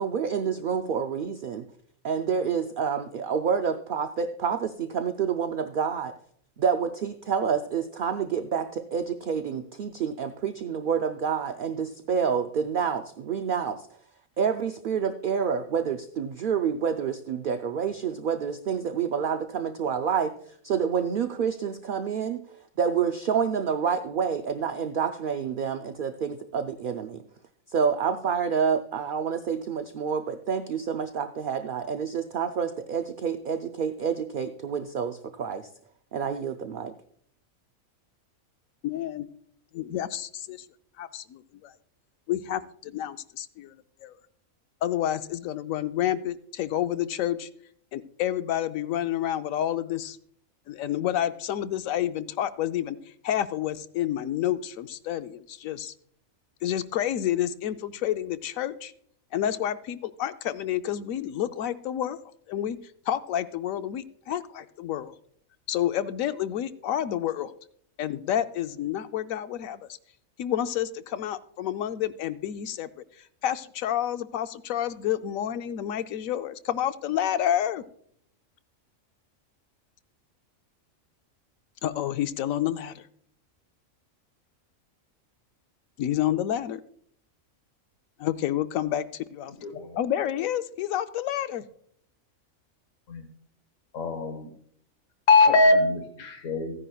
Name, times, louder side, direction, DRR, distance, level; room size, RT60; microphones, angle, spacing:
voice 1, 0.0-1.7 2.0-6.2 6.6-13.8 14.4-20.3 20.6-22.4 22.8-27.2 27.7-35.7 36.1-36.9, right 7 dB, 60° right, 8 dB, 0.5 m, -28 dB
voice 2, 38.8-39.3 39.7-40.6 41.0-41.7 42.3-43.7 44.0-44.1 44.8-47.5 47.9-50.2 50.7-53.0 53.2-55.9 56.6-58.9 59.3-62.2 62.5-62.8 63.1-65.1 65.7-67.5 68.0-69.8 70.4-72.9 73.4-77.8 81.8-83.1 86.0-86.8 88.2-91.6, left 11 dB, 90° left, 11 dB, 1.0 m, -29 dB
voice 3, 89.6-89.9 93.1-93.3 93.9-94.5 95.3-96.9, left 3 dB, 75° left, 5 dB, 1.5 m, -22 dB
14.5 x 9.9 x 2.3 m, 0.64 s
omnidirectional pair, 1.4 m